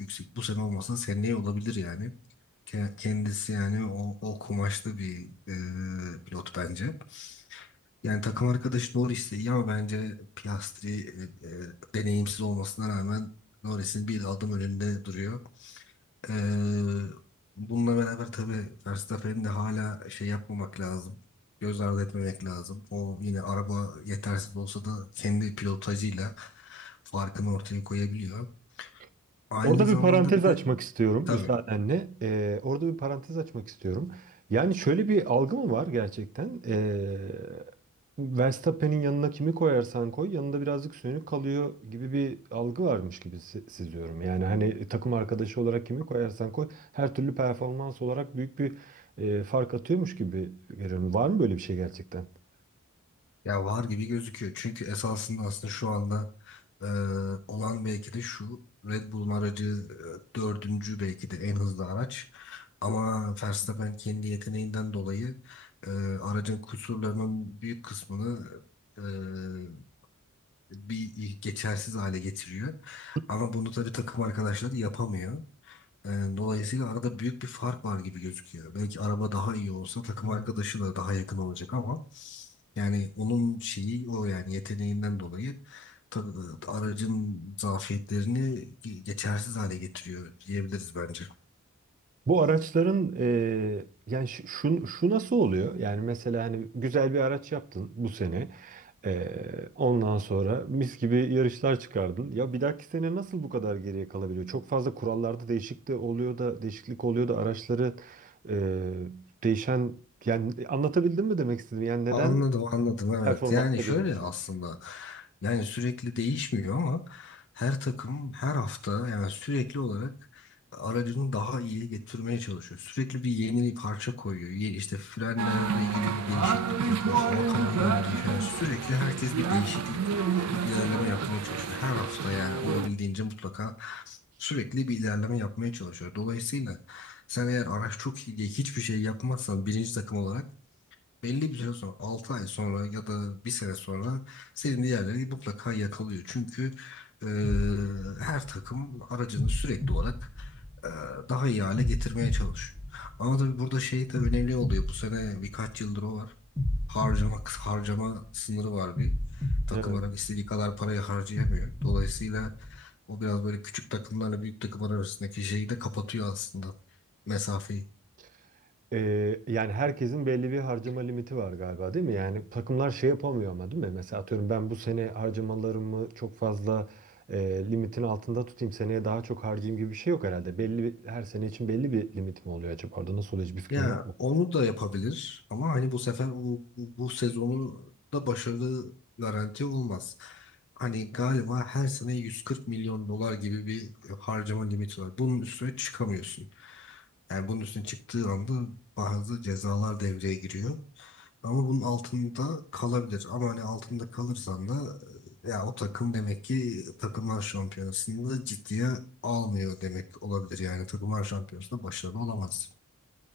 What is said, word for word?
yüksek. Bu sene olmasa seneye olabilir yani. Ke- Kendisi yani o, o kumaşlı bir e, pilot bence. Yani takım arkadaşı Norris de iyi ama bence Piastri e, e, deneyimsiz olmasına rağmen Norris'in bir adım önünde duruyor. E, Bununla beraber tabii Verstappen'i de hala şey yapmamak lazım. Göz ardı etmemek lazım. O yine araba yetersiz olsa da kendi pilotajıyla farkını ortaya koyabiliyor. Aynı Orada bir zamanda bir parantez de açmak istiyorum tabii. müsaadenle. Ee, orada bir parantez açmak istiyorum. Yani şöyle bir algı mı var gerçekten? Ee, Verstappen'in yanına kimi koyarsan koy, yanında birazcık sönük kalıyor gibi bir algı varmış gibi si- seziyorum. Yani hani takım arkadaşı olarak kimi koyarsan koy, her türlü performans olarak büyük bir e, fark atıyormuş gibi görüyorum. Var mı böyle bir şey gerçekten? Ya var gibi gözüküyor. Çünkü esasında aslında şu anda e, olan belki de şu Red Bull'un aracı e, dördüncü belki de en hızlı araç. Ama Verstappen kendi yeteneğinden dolayı e, aracın kusurlarının büyük kısmını e, bir geçersiz hale getiriyor. Ama bunu tabii takım arkadaşları yapamıyor. E, Dolayısıyla arada büyük bir fark var gibi gözüküyor. Belki araba daha iyi olsa takım arkadaşı da daha yakın olacak ama yani onun şeyi o yani yeteneğinden dolayı tabii aracın zafiyetlerini ge- geçersiz hale getiriyor diyebiliriz bence. Bu araçların eee, yani şu, şu, şu nasıl oluyor? Yani mesela hani güzel bir araç yaptın bu sene. Eee, ondan sonra mis gibi yarışlar çıkardın. Ya bir dahaki sene nasıl bu kadar geriye kalabiliyor? Çok fazla kurallarda değişiklik oluyor da değişiklik oluyor da araçları eee, değişen yani anlatabildim mi demek istedim? Yani neden Anladım anladım evet. Yani performansta bir şöyle düşüş? aslında yani sürekli değişmiyor ama her takım her hafta yani sürekli olarak aracını daha iyi getirmeye çalışıyor. Sürekli bir yeni parça koyuyor. Ye- İşte frenlerle ilgili bir değişiklik yapıyor. Hava kanatlarını değişiyor. Yani sürekli herkes bir değişiklik, bir ilerleme yapmaya çalışıyor. Her hafta yani olabildiğince mutlaka sürekli bir ilerleme yapmaya çalışıyor. Dolayısıyla sen eğer araç çok iyi diye hiçbir şey yapmazsan birinci takım olarak belli bir süre sonra altı ay sonra ya da bir sene sonra senin diğerleri mutlaka yakalıyor. Çünkü e, her takım aracını sürekli olarak e, daha iyi hale getirmeye çalışıyor. Ama tabii burada şey de önemli oluyor. Bu sene birkaç yıldır o var. Harcama, harcama sınırı var bir. Takım Evet. olarak istediği kadar parayı harcayamıyor. Dolayısıyla o biraz böyle küçük takımlarla büyük takımlar arasındaki şeyi de kapatıyor aslında mesafeyi. Ee, yani herkesin belli bir harcama limiti var galiba değil mi? Yani takımlar şey yapamıyor ama değil mi? Mesela atıyorum ben bu sene harcamalarımı çok fazla e, limitin altında tutayım. Seneye daha çok harcayayım gibi bir şey yok herhalde. Belli bir- her sene için belli bir limit mi oluyor acaba? Orada nasıl oluyor hiçbir fikrim var Ya mı? onu da yapabilir ama hani bu sefer bu, bu, bu sezonu da başarılı garanti olmaz. Hani galiba her sene yüz kırk milyon dolar gibi bir harcama limiti var. Bunun üstüne çıkamıyorsun. Yani bunun üstüne çıktığı anda bazı cezalar devreye giriyor. Ama bunun altında kalabilir. Ama hani altında kalırsan da e, ya o takım demek ki Takımlar Şampiyonası'nda ciddiye almıyor demek olabilir. Yani Takımlar Şampiyonası'nda başarılı olamaz.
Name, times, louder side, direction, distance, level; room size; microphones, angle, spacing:
voice 1, 0.0-2.1 2.7-7.7 8.0-10.1 10.4-13.3 13.6-15.9 16.2-17.2 17.6-21.2 21.6-28.5 28.7-29.0 29.5-30.6 31.3-31.5 53.4-58.6 58.8-68.6 69.0-69.8 70.7-82.5 82.8-91.3 112.1-140.4 141.2-156.3 156.9-166.7 167.3-167.8 183.7-188.9 189.2-212.7, left 3 dB, 55° left, 0.5 m, -32 dB
voice 2, 29.6-37.7 38.2-52.3 92.3-109.9 110.2-112.4 113.2-114.0 159.7-160.0 168.9-184.0, right 4 dB, 35° right, 0.3 m, -29 dB
sound 1, 125.4-132.9, right 6 dB, 90° right, 0.5 m, -29 dB
sound 2, 147.4-148.7 149.4-151.1 151.8-153.5 154.2-155.9 156.6-158.3 159.0-160.7 161.4-162.8, left 1 dB, 5° right, 1.1 m, -31 dB
11.0 x 5.1 x 2.7 m
head